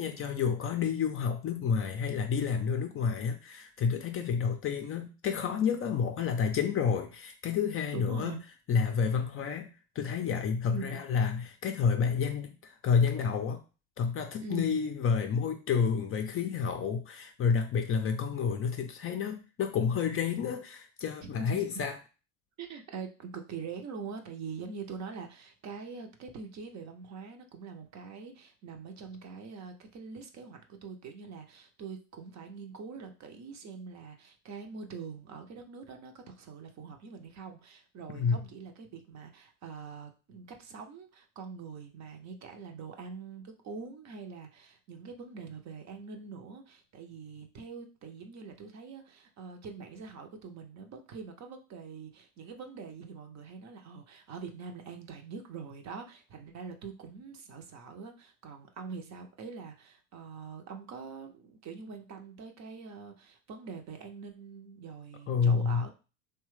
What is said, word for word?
Nha, cho dù có đi du học nước ngoài hay là đi làm nơi nước ngoài á, thì tôi thấy cái việc đầu tiên á, cái khó nhất á, một á là tài chính rồi, cái thứ hai Đúng nữa rồi. á là về văn hóa. Tôi thấy vậy, thật Ừm, ra là cái thời bạn gian thời gian đầu á, thật ra thích ừm, nghi về môi trường, về khí hậu, rồi đặc biệt là về con người nữa thì tôi thấy nó nó cũng hơi rén á, cho bạn thấy sao? Ê, cực kỳ rén luôn á, tại vì giống như tôi nói là cái ờ, cái tiêu chí về văn hóa nó cũng là một cái nằm ở trong cái ờ, cái cái list kế hoạch của tôi, kiểu như là tôi cũng phải nghiên cứu rất là kỹ xem là cái môi trường ở cái đất nước đó nó có thật sự là phù hợp với mình hay không. Rồi không chỉ là cái việc mà ờ, cách sống con người, mà ngay cả là đồ ăn thức uống hay là những cái vấn đề mà về an ninh nữa. Tại vì theo tại vì giống như là tôi thấy á, ờ, trên mạng xã hội của tụi mình nó bất khi mà có bất kỳ những cái vấn đề gì thì mọi người hay nói là ờ ở Việt Nam là an toàn nhất rồi đó, thành ra là tôi cũng sợ sợ á. Còn ông thì sao, ấy là ờ, ông có kiểu như quan tâm tới cái ờ, vấn đề về an ninh rồi Ừ. chỗ ở?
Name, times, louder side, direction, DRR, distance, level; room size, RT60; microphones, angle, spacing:
voice 1, 0.0-8.4 8.7-9.7 10.0-13.6 14.0-22.0 38.1-38.4 65.3-65.9, left 6 dB, 30° left, 5 dB, 0.5 m, -29 dB
voice 2, 7.9-8.4 10.7-11.0 14.4-14.8 21.2-21.8 22.6-65.9, right 5 dB, 40° right, 5 dB, 0.6 m, -44 dB
3.0 x 2.2 x 3.1 m, 0.33 s
hypercardioid pair, 80°, 44 cm